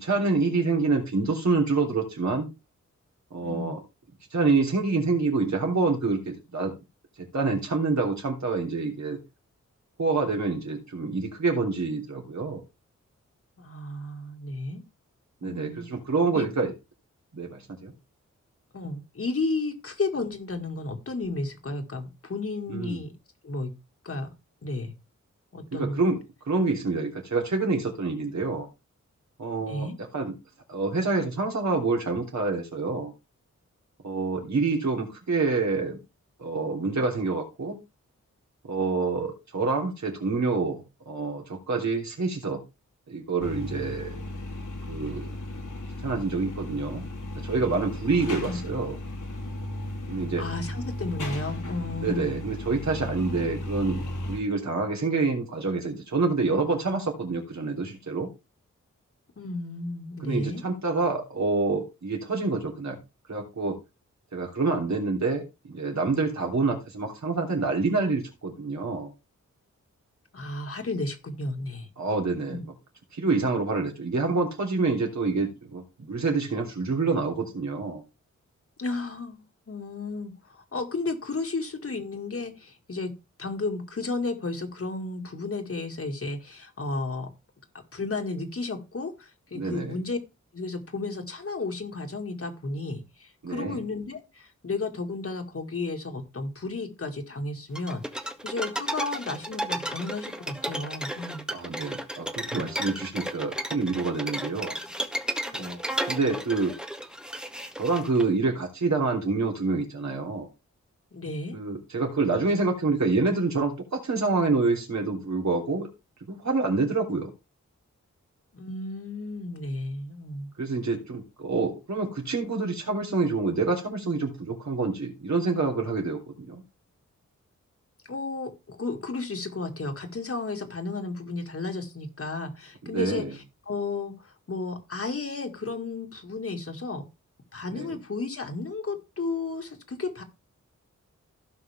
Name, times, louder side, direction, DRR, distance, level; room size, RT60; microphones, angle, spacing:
voice 1, 0.0-2.5 3.3-3.8 4.3-6.7 7.3-9.2 10.0-12.6 15.4-16.7 17.3-17.9 22.7-23.0 25.7-26.2 26.5-28.7 29.4-30.3 30.7-33.1 34.0-36.0 36.4-37.8 38.7-40.8 41.1-42.6 43.1-44.2 44.9-45.3 46.0-47.0 47.4-49.0 50.1-50.4 52.0-54.0 54.3-58.3 60.2-63.0 63.3-63.8 64.3-69.1 72.0-72.6 73.1-78.0 89.5-90.0 93.4-93.8 101.5-104.8 105.6-105.8 106.1-106.7 107.8-110.5 111.5-115.9 116.3-117.3 120.6-126.6 132.8-133.3 137.7-137.9, right 3 dB, 65° right, 1 dB, 3.1 m, -27 dB
voice 2, 3.4-3.8 13.6-14.8 15.4-15.9 16.3-16.5 18.7-23.1 23.4-23.7 24.0-24.3 24.6-24.9 25.5-26.0 29.6-30.0 48.3-48.6 50.4-52.3 59.4-60.6 70.3-71.9 72.5-72.6 78.8-79.4 79.7-83.1 83.4-87.3 87.9-90.2 90.5-101.5 105.5-105.8 111.1-111.6 118.5-120.5 128.0-137.0 137.5-140.2, left 3 dB, 50° left, 4 dB, 2.0 m, -33 dB
sound 1, 43.4-54.4, left 1 dB, 90° left, 3.2 m, -35 dB
sound 2, 97.8-108.2, right 1 dB, 5° right, 1.1 m, -33 dB
16.0 x 5.8 x 3.5 m, 0.26 s
wide cardioid pair, 120°, 30 cm